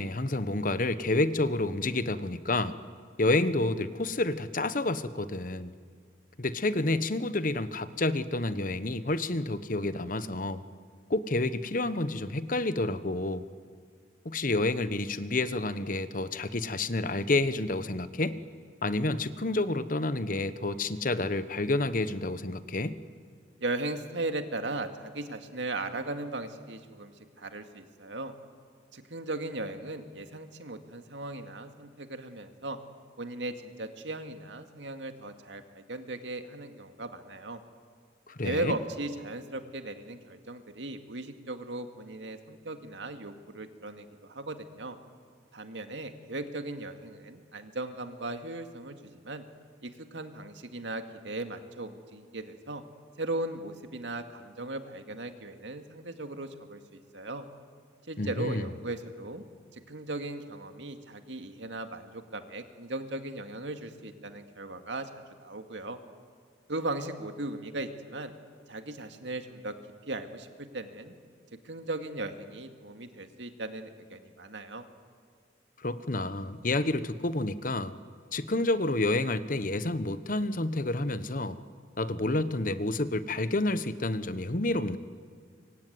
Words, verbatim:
네, 항상 뭔가를 계획적으로 움직이다 보니까 여행도 늘 코스를 다 짜서 갔었거든. 근데 최근에 친구들이랑 갑자기 떠난 여행이 훨씬 더 기억에 남아서 꼭 계획이 필요한 건지 좀 헷갈리더라고. 혹시 여행을 미리 준비해서 가는 게 더 자기 자신을 알게 해준다고 생각해? 아니면 즉흥적으로 떠나는 게 더 진짜 나를 발견하게 해준다고 생각해? 여행 스타일에 따라 자기 자신을 알아가는 방식이 조금씩 다를 수 있어요. 즉흥적인 여행은 예상치 못한 상황이나 선택을 하면서 본인의 진짜 취향이나 성향을 더 잘 발견되게 하는 경우가 많아요. 계획 그래? 없이 자연스럽게 내리는 결정들이 무의식적으로 본인의 성격이나 욕구를 드러내기도 하거든요. 반면에 계획적인 여행은 안정감과 효율성을 주지만 익숙한 방식이나 기대에 맞춰 움직이게 돼서 새로운 모습이나 감정을 발견할 기회는 상대적으로 적을 수 있어요. 실제로 음, 연구에서도 즉흥적인 경험이 자기 이해나 만족감에 긍정적인 영향을 줄 수 있다는 결과가 자주 나오고요. 두 방식 모두 의미가 있지만 자기 자신을 좀 더 깊이 알고 싶을 때는 즉흥적인 여행이 도움이 될 수 있다는 의견이 많아요. 그렇구나. 이야기를 듣고 보니까 즉흥적으로 여행할 때 예상 못한 선택을 하면서 나도 몰랐던 내 모습을 발견할 수 있다는 점이 흥미롭네.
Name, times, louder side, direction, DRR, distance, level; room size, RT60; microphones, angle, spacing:
voice 1, 0.0-2.8 3.2-5.7 6.4-10.6 11.1-13.4 14.2-18.4 18.8-23.0 38.3-38.7 58.2-58.6 75.8-77.9 78.3-81.6 82.0-85.0, left 2 dB, 45° left, 13 dB, 1.1 m, -29 dB
voice 2, 23.6-27.1 27.4-28.3 28.9-32.8 33.2-35.6 35.9-37.6 38.4-45.0 45.5-49.4 49.8-52.8 53.2-57.5 58.1-59.4 59.7-66.0 66.7-68.3 68.7-69.7 70.1-71.1 71.6-74.9, right 2 dB, 75° right, 7 dB, 2.1 m, -37 dB
25.5 x 24.0 x 9.4 m, 2.1 s
head